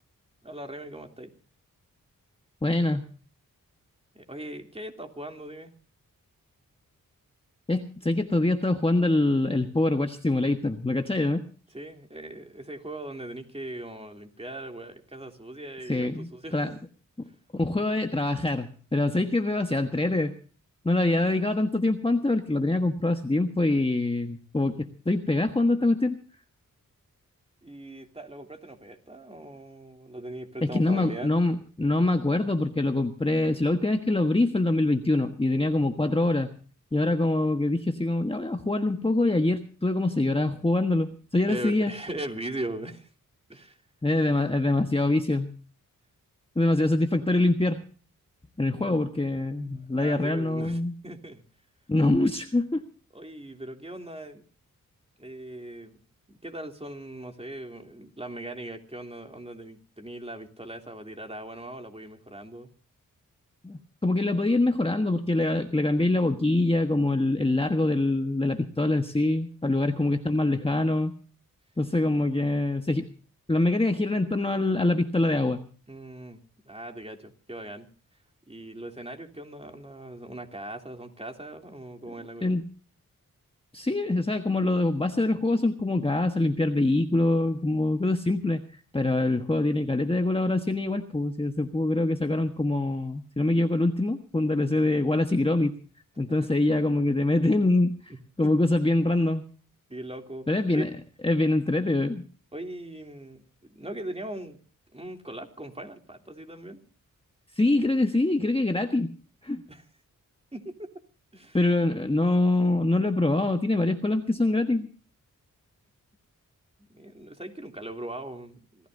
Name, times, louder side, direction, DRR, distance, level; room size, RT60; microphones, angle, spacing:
voice 1, 0.4-1.3 4.1-5.7 11.7-16.6 27.6-31.4 41.5-43.1 43.5-43.8 48.8-48.9 49.7-51.4 52.1-52.3 53.1-54.4 55.2-56.0 56.3-62.7 75.9-77.9 78.5-82.5 99.9-100.5 100.7-100.9 102.5-104.6 104.9-106.8 109.7-109.8 110.5-110.9 111.3-111.6 116.9-118.9, right 1 dB, 20° right, 3 dB, 3.1 m, -40 dB
voice 2, 2.6-3.0 7.7-11.4 15.9-16.7 17.2-17.3 17.5-20.3 20.8-26.2 30.6-36.5 36.9-41.9 44.0-45.5 46.5-47.8 48.6-50.9 51.9-52.8 63.6-71.1 71.8-73.0 73.5-75.6 82.4-82.6 83.7-88.6 88.9-95.7 96.2-97.9 98.4-99.4 100.5-100.9 101.2-102.2 107.6-109.1 109.4-109.6 111.5-114.9, left 2 dB, 15° left, 5 dB, 1.4 m, -24 dB
27.0 x 14.5 x 2.7 m, 0.40 s
cardioid pair, 60°, 34 cm